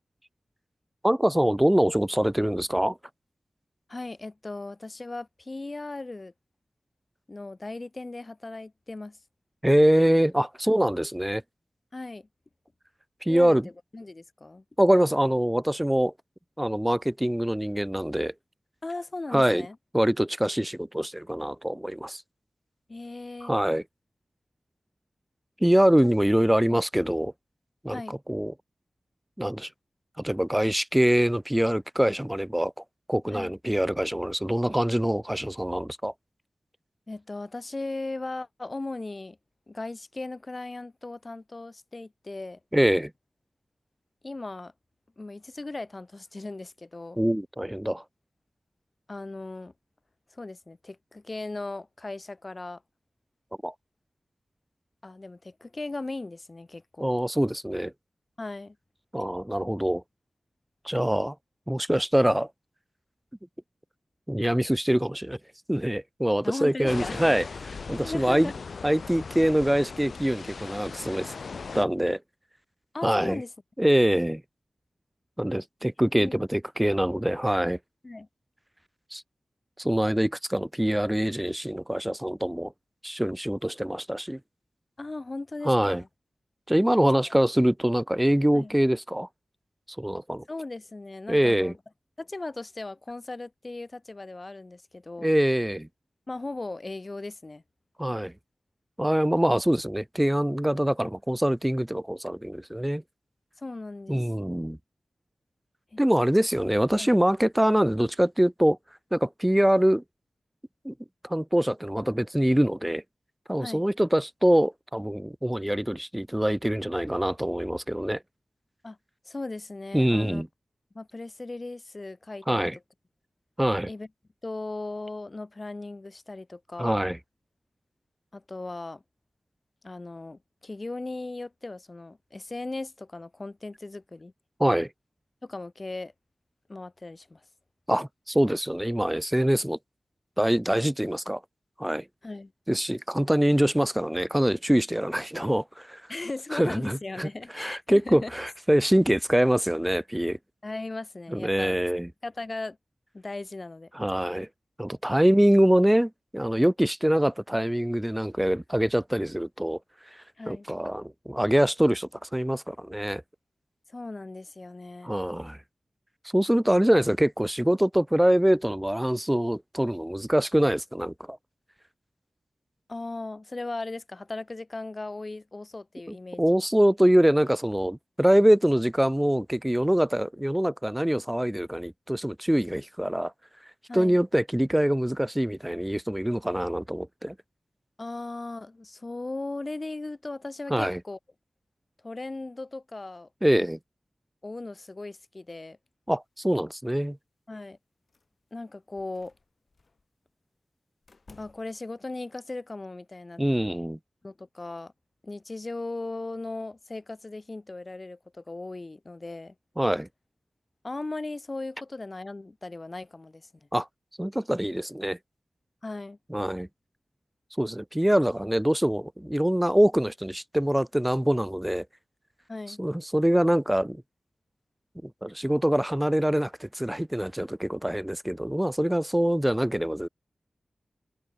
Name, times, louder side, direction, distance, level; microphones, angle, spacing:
voice 1, 1.0-3.0 9.6-11.4 13.2-13.7 14.8-16.1 16.6-18.3 19.3-19.7 19.9-22.2 23.4-23.8 25.6-27.3 27.8-28.5 29.4-29.7 30.2-32.7 33.1-36.1 42.7-43.1 47.2-48.0 53.6-53.7 57.0-57.9 59.1-60.0 60.8-61.4 61.7-62.5 64.3-65.4 65.7-68.5 68.8-71.3 71.7-72.2 73.0-73.4 73.8-74.4 75.4-77.8 79.1-79.2 79.8-82.7 83.0-84.4 85.6-86.0 86.7-89.3 90.0-90.4 91.3-91.7 95.2-95.9 98.0-98.3 99.0-103.0 104.1-104.8 106.0-108.8 109.1-110.0 110.8-110.9 111.2-113.0 113.5-118.2 119.9-120.5 122.5-122.8 123.6-123.9 126.8-127.2 134.6-134.9 137.9-139.8 140.4-141.4 141.8-142.0 142.7-146.0 146.5-147.3 147.5-150.4 151.3-152.1 153.9-154.5 154.8-159.8 160.1-163.2 165.0-165.6 166.3-171.4 176.1-183.3 183.9-187.3 190.7-191.0 193.4-193.8 196.1-197.2 203.4-204.0 209.8-210.1 213.7-213.9 214.2-215.2 216.3-216.7 217.6-221.9 222.8-224.0 225.0-230.1, equal, 10° right, 0.7 m, -24 dB
voice 2, 3.9-6.3 7.3-9.2 11.9-12.3 13.3-13.6 13.9-14.6 18.8-19.8 22.9-23.5 26.7-26.8 27.9-28.2 33.3-33.5 37.1-39.4 39.7-42.6 44.2-44.7 45.2-47.2 49.1-49.7 50.3-52.8 55.0-57.1 58.4-58.8 66.4-67.2 68.0-68.5 72.9-73.5 75.8-76.3 78.0-78.3 85.0-86.1 88.5-88.7 90.5-91.8 92.2-95.3 96.3-97.6 103.6-104.2 105.9-106.0 107.0-107.1 113.6-113.8 118.8-119.0 119.3-120.4 120.9-122.7 123.9-124.1 124.4-127.0 128.3-129.0 129.8-134.3 135.4-136.1 136.7-137.4 142.2-142.5 146.1-148.3 150.6-151.8 152.2-152.8 153.1-153.9 160.4-160.7 163.9-165.1 172.9-176.4 183.9-184.2 188.0-191.2 192.0-193.3 194.4-195.8 197.5-197.8 198.5-199.3 201.4-203.4 204.2-204.9 205.2-209.5 210.8-213.5 215.8-216.2 222.5-222.8, left 2 dB, 45° left, 2.0 m, -37 dB
sound 1, 66.9-71.9, left 5 dB, 85° left, 1.1 m, -38 dB
sound 2, 198.1-198.5 199.0-200.0 201.0-202.0, left 3 dB, 65° left, 6.5 m, -56 dB
cardioid pair, 45°, 0 cm